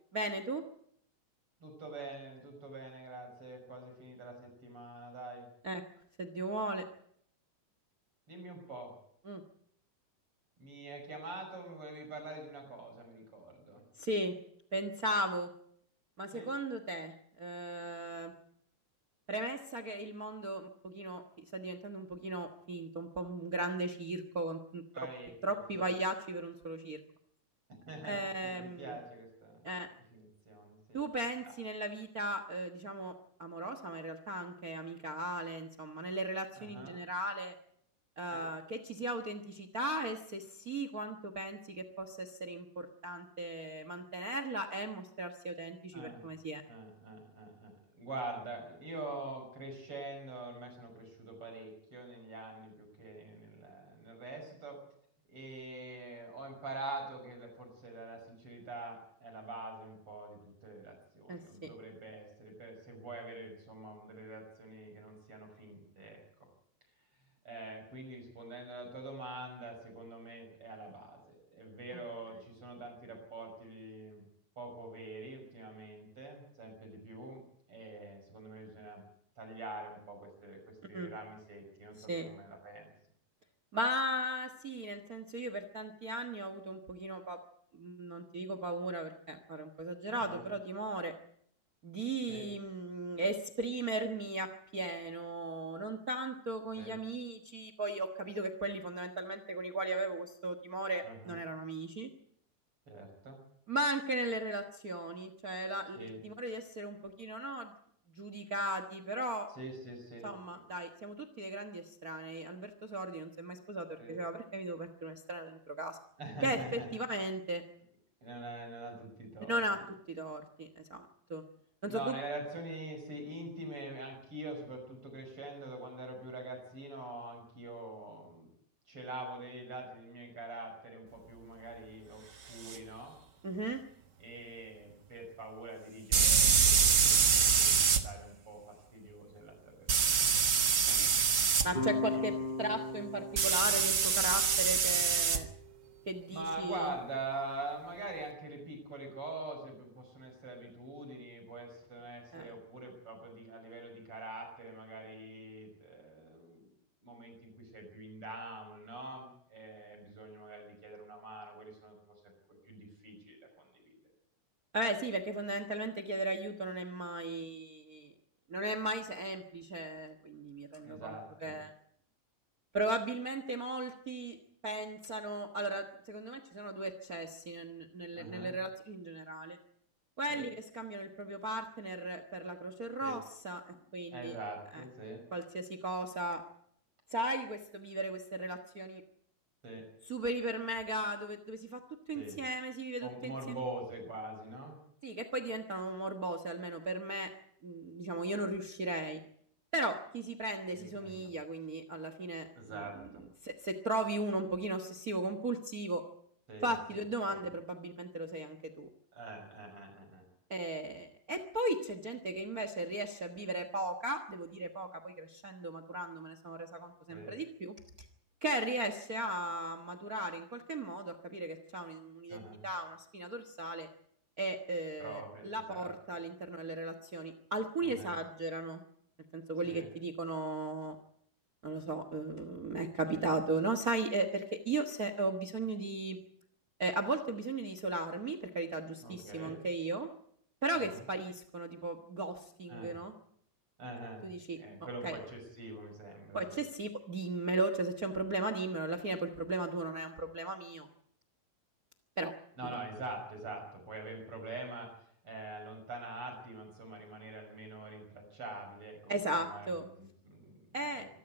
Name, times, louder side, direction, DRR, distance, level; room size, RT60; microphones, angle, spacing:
voice 1, 0.1-0.6 5.6-5.8 6.2-6.8 9.2-9.4 14.0-14.3 14.7-15.5 16.2-18.3 19.3-24.8 25.4-27.0 28.0-29.0 29.6-29.9 30.9-33.1 33.4-37.5 38.2-46.6 61.3-61.7 71.9-72.0 80.9-81.1 82.1-82.3 83.7-87.4 87.7-91.1 91.8-102.1 103.7-107.7 108.1-109.5 110.2-116.0 116.4-117.6 119.5-119.8 120.1-121.4 121.8-122.2 133.4-133.8 140.9-141.1 141.6-142.3 142.6-145.5 146.1-146.9 152.3-152.5 164.7-168.1 168.5-171.1 171.4-171.7 172.7-174.4 174.6-179.6 180.2-184.3 184.7-184.8 185.3-186.4 187.1-189.0 190.1-191.8 192.1-193.5 195.0-197.3 197.6-199.2 199.7-202.8 203.4-206.0 206.6-208.9 210.5-217.7 218.4-223.9 224.4-228.8 229.3-231.0 231.6-236.2 236.8-240.1 240.6-243.1 244.2-244.6 245.0-245.2 246.3-250.9 252.2-252.3 259.1-259.8 260.7-261.1, right 2 dB, 70° right, 10 dB, 0.8 m, -37 dB
voice 2, 1.6-5.5 8.3-8.9 10.6-13.8 16.3-16.5 24.9-25.9 27.7-29.6 30.1-31.0 36.6-37.0 38.3-38.4 45.9-46.2 46.7-54.8 55.3-66.2 67.4-74.2 74.6-77.4 77.7-79.0 79.4-82.9 90.1-90.4 92.3-92.5 96.7-97.0 101.0-101.4 102.9-103.4 106.0-106.2 109.5-110.6 114.0-114.2 116.2-116.9 118.2-119.7 121.8-128.5 128.9-133.2 134.2-140.3 141.9-142.2 142.6-142.7 146.3-156.7 157.0-162.0 162.2-164.0 170.8-171.6 178.2-178.5 180.3-180.4 183.0-183.2 184.1-185.2 189.6-189.8 192.1-192.4 193.0-194.8 200.7-201.3 202.6-203.3 206.5-207.0 207.3-207.4 209.1-210.2 217.1-217.3 222.3-222.6 225.0-225.9 227.8-228.1 229.6-229.9 233.1-233.2 239.0-239.6 240.7-241.0 242.7-242.9 243.8-244.3 244.6-246.6 252.6-254.9 255.2-260.7 260.9-261.1, right 2 dB, 40° right, 4 dB, 6.6 m, -45 dB
sound 1, 132.7-132.8 136.1-138.0 139.9-141.7 143.4-145.4, right 6 dB, 55° right, 1.2 m, -25 dB
sound 2, 141.7-146.8, left 2 dB, 10° left, 3.5 m, -39 dB
25.5 x 14.0 x 8.9 m, 0.67 s
omnidirectional pair, 4.1 m